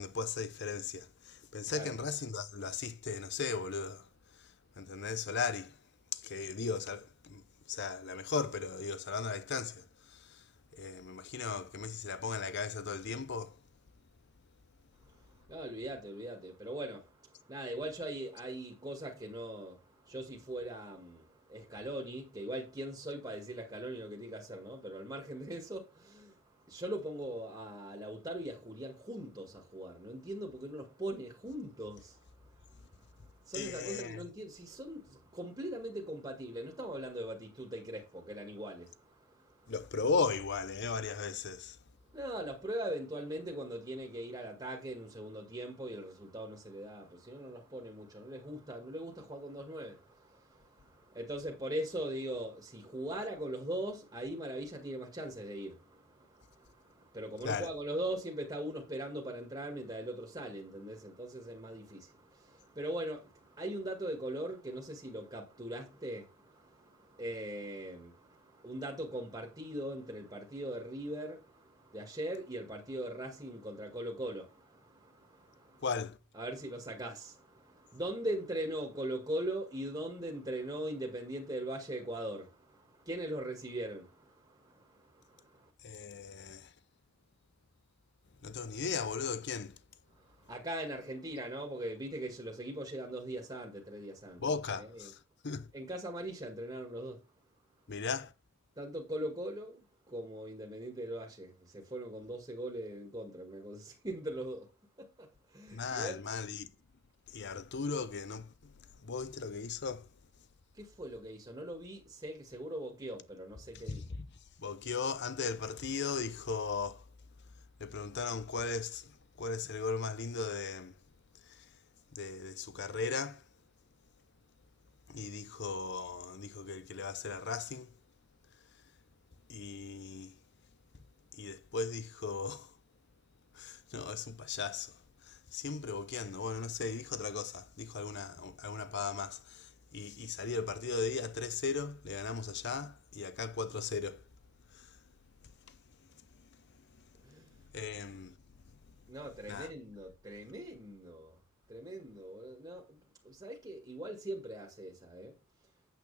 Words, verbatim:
donde puede hacer diferencia. Pensá claro. que en Racing lo, lo asiste, no sé, boludo. ¿Me entendés? Solari. Que digo, o sea, la mejor, pero digo, salvando la distancia. Eh, me imagino que Messi se la ponga en la cabeza todo el tiempo. No, olvídate, olvídate. Pero bueno, nada, igual yo hay, hay cosas que no... Yo si fuera um, Scaloni, que igual quién soy para decirle a Scaloni lo que tiene que hacer, ¿no? Pero al margen de eso... Yo lo pongo a Lautaro y a Julián juntos a jugar. No entiendo por qué no los pone juntos. Son eh. esas cosas que no entiendo. Si son completamente compatibles. No estamos hablando de Batistuta y Crespo, que eran iguales. Los probó igual, ¿eh? Varias veces. No, los prueba eventualmente cuando tiene que ir al ataque en un segundo tiempo y el resultado no se le da. Pero si no, no los pone mucho. No les gusta, no les gusta jugar con dos nueve. Entonces, por eso digo, si jugara con los dos, ahí Maravilla tiene más chances de ir. Pero como claro. no juega con los dos, siempre está uno esperando para entrar mientras el otro sale, ¿entendés? Entonces es más difícil. Pero bueno, hay un dato de color que no sé si lo capturaste. Eh, un dato compartido entre el partido de River de ayer y el partido de Racing contra Colo Colo. ¿Cuál? A ver si lo sacás. ¿Dónde entrenó Colo Colo y dónde entrenó Independiente del Valle de Ecuador? ¿Quiénes lo recibieron? Eh... No tengo ni idea, boludo, ¿quién? Acá en Argentina, ¿no? Porque viste que los equipos llegan dos días antes, tres días antes. Boca. ¿Eh? En Casa Amarilla entrenaron los dos. Mirá. Tanto Colo Colo como Independiente del Valle. Se fueron con doce goles en contra, una cosa así entre los dos. Mal, ¿verdad? Mal. Y, y Arturo, que no... ¿Vos viste lo que hizo? ¿Qué fue lo que hizo? No lo vi, sé que seguro boqueó, pero no sé qué hizo. Boqueó antes del partido, dijo... Le preguntaron cuál es cuál es el gol más lindo de, de, de su carrera y dijo dijo que el que le va a hacer a Racing y y después dijo no, es un payaso, siempre boqueando, bueno, no sé, dijo otra cosa, dijo alguna alguna pavada más y, y salió el partido de día tres cero, le ganamos allá y acá cuatro cero. Eh, no, tremendo, nah. tremendo, tremendo. No, ¿sabés qué? Igual siempre hace esa, ¿eh?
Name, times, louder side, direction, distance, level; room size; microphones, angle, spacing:
voice 1, 0.0-4.1 4.8-5.8 6.1-7.4 7.7-10.4 10.7-13.6 33.5-34.2 39.7-41.8 57.4-57.7 75.8-76.2 85.8-86.7 88.4-89.8 94.4-95.2 95.4-95.7 97.9-98.3 105.7-106.7 107.3-108.7 109.0-110.1 113.9-114.3 114.6-117.0 117.8-120.9 121.5-121.7 122.1-123.4 125.1-127.9 129.5-130.4 131.3-132.7 133.5-135.0 135.2-144.2 144.7-144.9 147.7-148.3 149.5-149.7, left 5 dB, 55° left, 0.7 m, -37 dB
voice 2, 15.0-39.7 42.1-75.8 76.3-85.7 90.1-95.1 95.7-97.2 98.8-104.7 105.0-106.2 110.7-114.1 147.2-147.7 149.1-151.4 151.7-155.3, right 1 dB, 20° right, 2.1 m, -41 dB
8.9 x 8.3 x 3.4 m
head